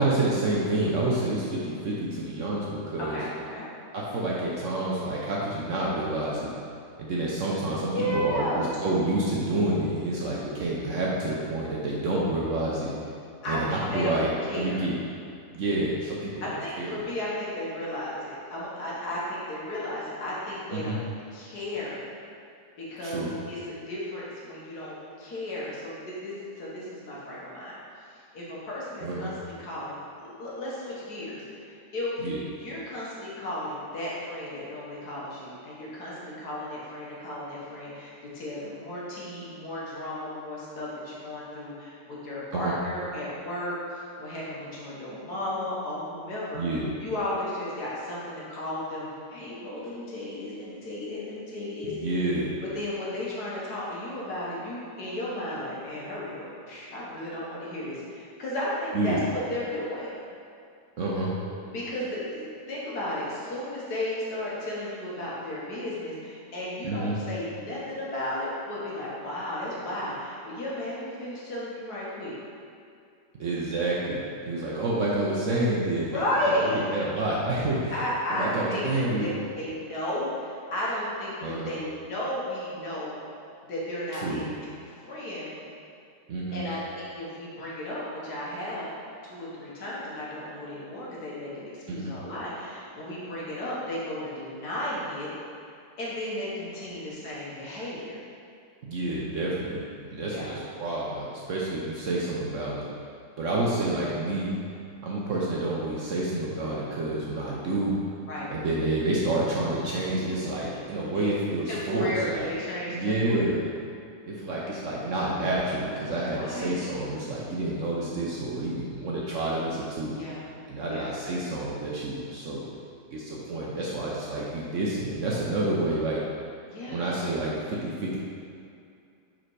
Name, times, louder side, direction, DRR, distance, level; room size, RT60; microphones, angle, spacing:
voice 1, 0.0-3.2 3.9-6.5 7.0-12.9 13.4-14.9 15.5-17.0 20.7-21.0 23.0-23.3 29.0-29.3 32.2-32.4 42.5-42.8 46.5-46.9 51.9-52.5 58.9-59.2 61.0-61.3 66.8-67.2 73.4-76.2 76.6-76.7 76.9-78.0 78.3-79.3 81.4-81.7 84.2-84.4 86.3-86.6 91.9-92.1 98.8-99.8 100.1-102.8 103.4-104.5 105.0-108.0 108.5-112.5 112.9-113.6 114.2-120.1 120.7-122.6 123.1-126.2 126.9-128.2, right 2 dB, 60° right, -5 dB, 0.9 m, -28 dB
voice 2, 3.0-3.7 7.9-8.8 13.4-14.8 16.4-21.0 21.3-22.0 22.8-27.8 28.1-29.3 29.6-32.2 32.5-46.6 47.0-52.0 52.6-60.1 61.6-72.4 76.0-76.9 77.9-79.0 79.2-83.2 83.7-84.5 84.9-85.6 86.5-88.9 89.2-95.3 96.0-98.2 100.3-100.6 108.3-108.5 111.1-111.3 111.7-113.6 116.3-117.0 120.1-120.5 120.9-121.1 126.7-127.0, left 1 dB, 65° left, -6 dB, 1.8 m, -34 dB
5.0 x 4.4 x 4.7 m, 2.4 s
omnidirectional pair, 1.8 m